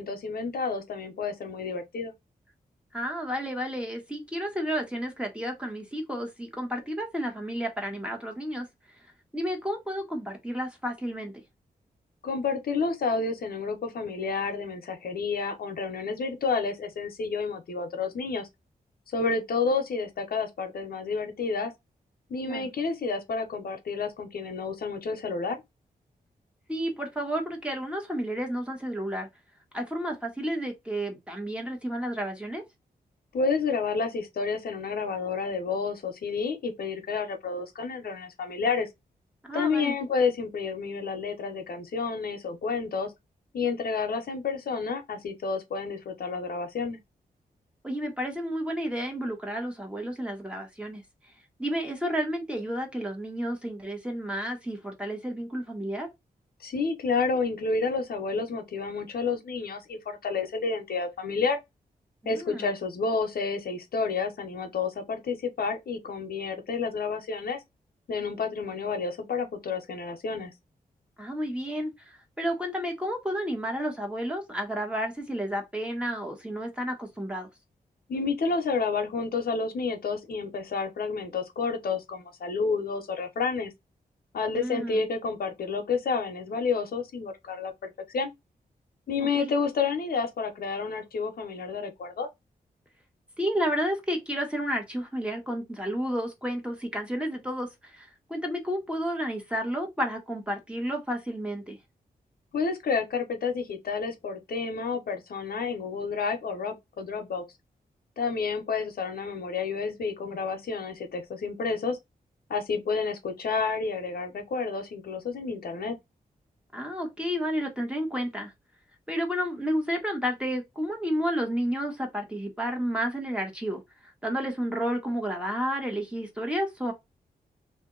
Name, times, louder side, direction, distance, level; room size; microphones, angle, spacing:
voice 1, 0.0-2.1 12.2-18.5 19.1-21.7 22.3-25.6 33.3-38.9 39.5-43.1 43.5-47.0 56.6-61.6 62.2-67.6 68.1-70.5 78.1-83.7 84.3-88.3 89.1-92.3 102.5-107.4 108.2-112.0 112.5-116.0, left 4 dB, 70° left, 0.8 m, -30 dB
voice 2, 2.9-8.7 9.3-11.3 22.5-22.7 26.7-29.3 29.7-32.6 39.4-39.9 47.8-51.0 51.6-56.1 62.2-62.7 71.2-77.5 84.5-85.0 89.3-89.5 93.4-101.8 116.7-118.5 119.1-126.9, equal, 5° right, 1.1 m, -31 dB
2.8 x 2.6 x 3.8 m
wide cardioid pair, 95°, 16 cm